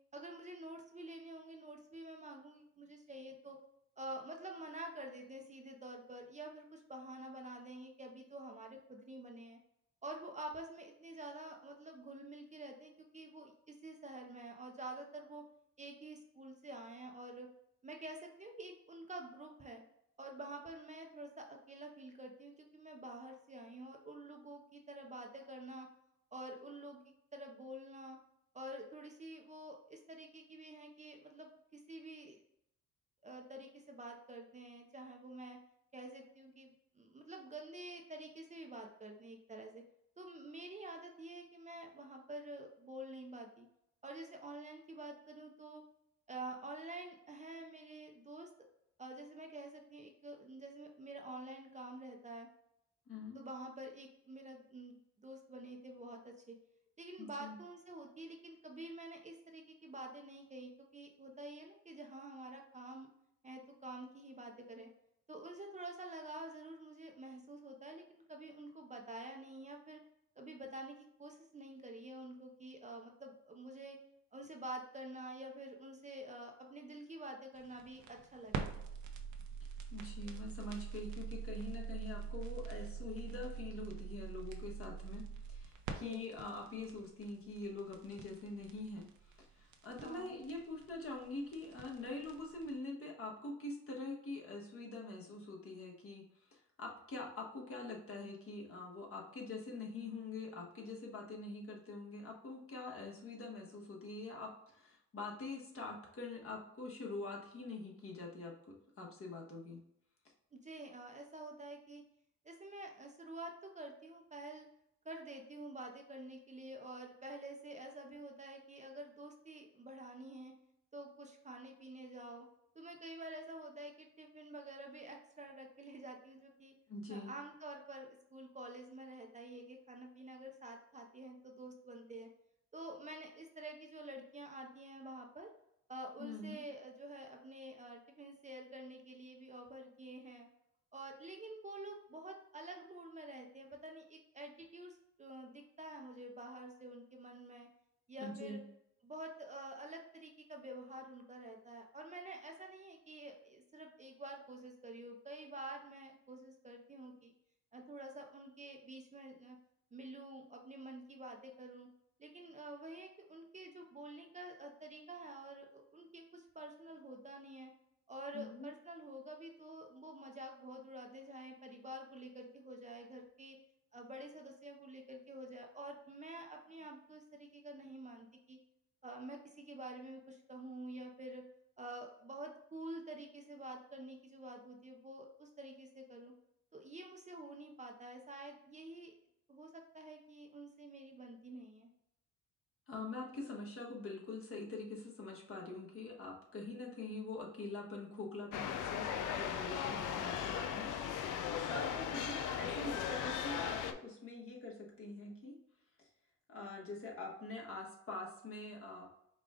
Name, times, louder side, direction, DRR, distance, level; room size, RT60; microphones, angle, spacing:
voice 1, 0.1-3.6 4.0-9.6 10.0-15.4 15.8-17.5 17.8-19.8 20.2-25.9 26.3-28.2 28.5-32.4 33.2-35.6 35.9-39.8 40.2-43.7 44.0-45.8 46.3-48.5 49.0-52.5 53.3-56.6 57.0-63.1 63.4-64.9 65.3-70.0 70.4-74.0 74.3-78.8 86.0-86.2 90.0-90.4 110.5-112.0 112.4-114.7 115.0-120.5 120.9-122.5 122.8-126.7 127.1-132.3 132.7-135.5 135.9-140.5 140.9-147.7 148.1-148.6 149.0-157.3 157.7-159.6 159.9-161.9 162.2-167.7 168.1-173.6 173.9-178.6 179.0-181.4 181.8-186.3 186.7-189.1 189.5-191.9 202.1-202.3, right 1 dB, 25° right, 2 dB, 0.6 m, -49 dB
voice 2, 53.1-53.4 57.2-57.6 79.9-89.1 89.4-108.5 109.0-109.8 126.9-127.3 136.2-136.6 148.2-148.6 168.3-168.7 192.9-200.9 201.6-205.6 206.5-209.1, left 3 dB, 45° left, -1 dB, 1.3 m, -45 dB
sound 1, 77.5-92.7, right 6 dB, 70° right, 0.7 m, -45 dB
sound 2, 198.5-203.9, left 9 dB, 80° left, 0.5 m, -38 dB
4.9 x 2.4 x 3.6 m, 0.76 s
cardioid pair, 90°, 30 cm